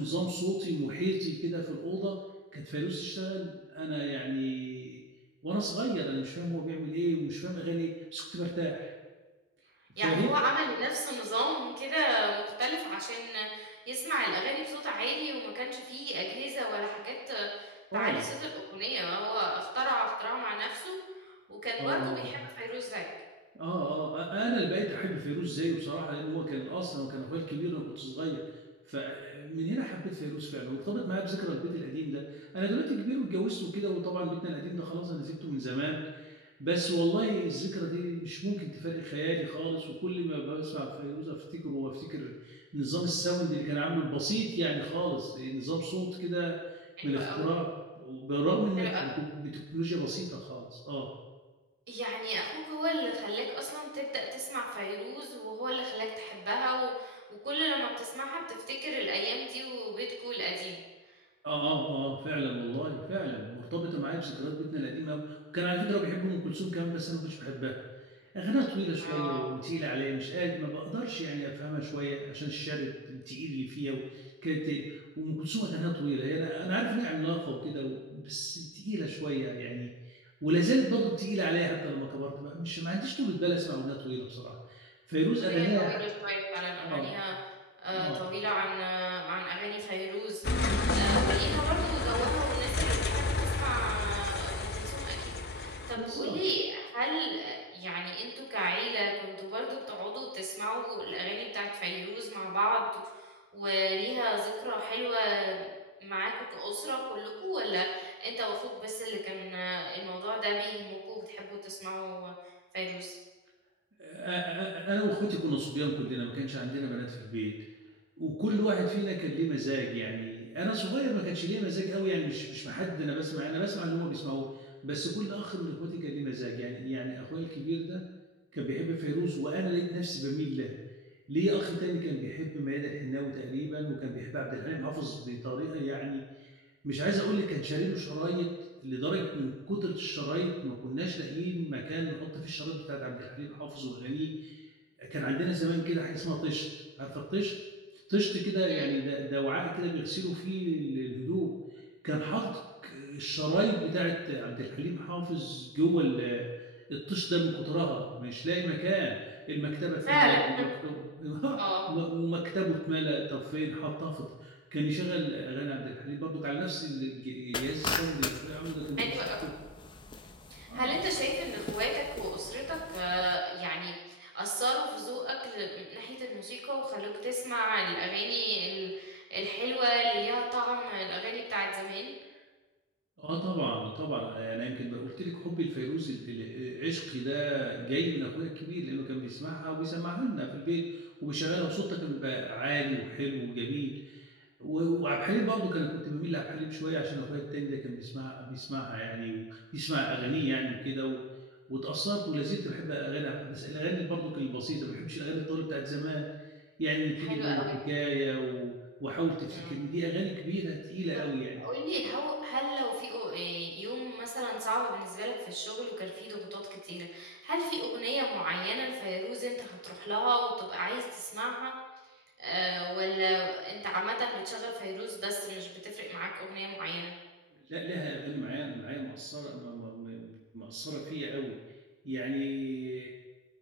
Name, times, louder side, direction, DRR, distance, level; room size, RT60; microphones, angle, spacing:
voice 1, 0.0-2.2 2.5-5.0 5.4-8.9 10.0-10.3 17.9-18.2 21.8-22.3 23.6-28.6 28.9-47.7 48.0-51.1 61.4-67.8 68.3-86.0 86.8-87.1 87.9-88.2 96.0-96.4 114.0-117.5 118.2-128.0 128.5-130.7 131.3-136.5 136.8-138.5 138.8-144.6 145.0-146.7 147.0-147.5 148.1-151.5 152.0-161.6 161.9-169.5 170.7-171.0 183.2-201.2 201.7-206.3 206.8-208.7 209.0-211.7 227.7-231.6 232.0-233.1, right 1 dB, 85° right, -3 dB, 1.9 m, -33 dB
voice 2, 10.0-21.0 21.2-23.1 47.0-47.5 48.8-49.0 51.9-60.8 69.0-69.4 85.4-87.3 87.8-105.7 106.0-113.2 148.7-148.9 160.1-160.6 161.6-161.8 169.0-169.4 170.5-182.1 207.2-207.8 209.5-209.8 211.1-211.2 211.6-221.7 222.4-227.1, right 1 dB, 60° right, -1 dB, 4.6 m, -33 dB
sound 1, 90.4-95.9, left 2 dB, 55° left, 0.9 m, -31 dB
sound 2, 167.5-173.3, left 4 dB, 25° left, 0.8 m, -40 dB
24.0 x 9.0 x 4.6 m, 1.2 s
head